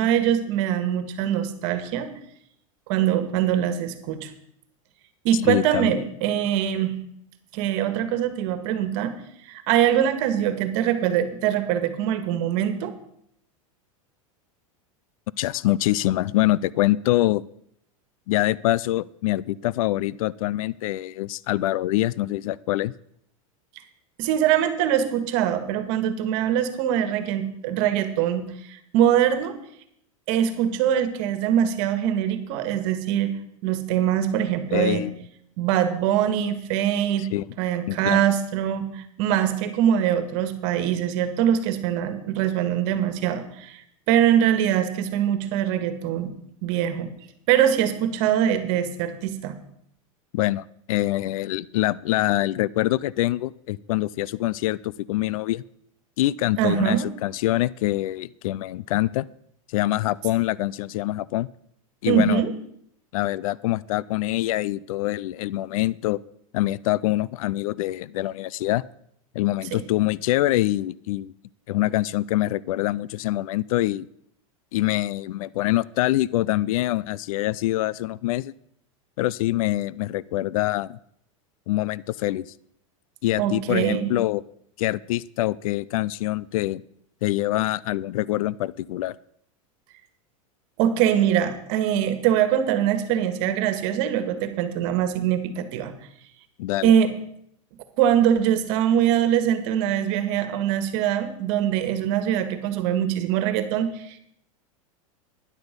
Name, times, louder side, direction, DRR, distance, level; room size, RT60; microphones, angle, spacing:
voice 1, 0.0-2.1 2.9-4.3 5.2-6.9 7.5-9.1 9.4-12.9 24.2-29.5 30.3-33.3 33.6-35.0 35.6-37.3 37.6-46.3 46.6-47.1 47.5-49.5 56.6-57.1 62.1-62.5 69.7-69.8 83.4-84.1 90.8-95.9 96.8-97.1 98.0-104.2, right 10 dB, 55° right, 9 dB, 1.7 m, -23 dB
voice 2, 5.4-6.0 15.4-17.5 18.3-22.9 34.7-35.1 37.2-37.4 37.9-38.2 50.3-55.6 56.2-59.3 59.7-61.5 62.0-62.5 63.1-66.2 66.5-68.8 69.3-71.3 71.7-74.1 74.7-78.5 79.2-81.0 81.7-82.5 83.2-84.4 84.8-86.8 87.2-89.1 96.6-96.9, left 16 dB, 80° left, 22 dB, 0.4 m, -25 dB
12.0 x 10.5 x 5.2 m, 0.71 s
supercardioid pair, 130°, 18 cm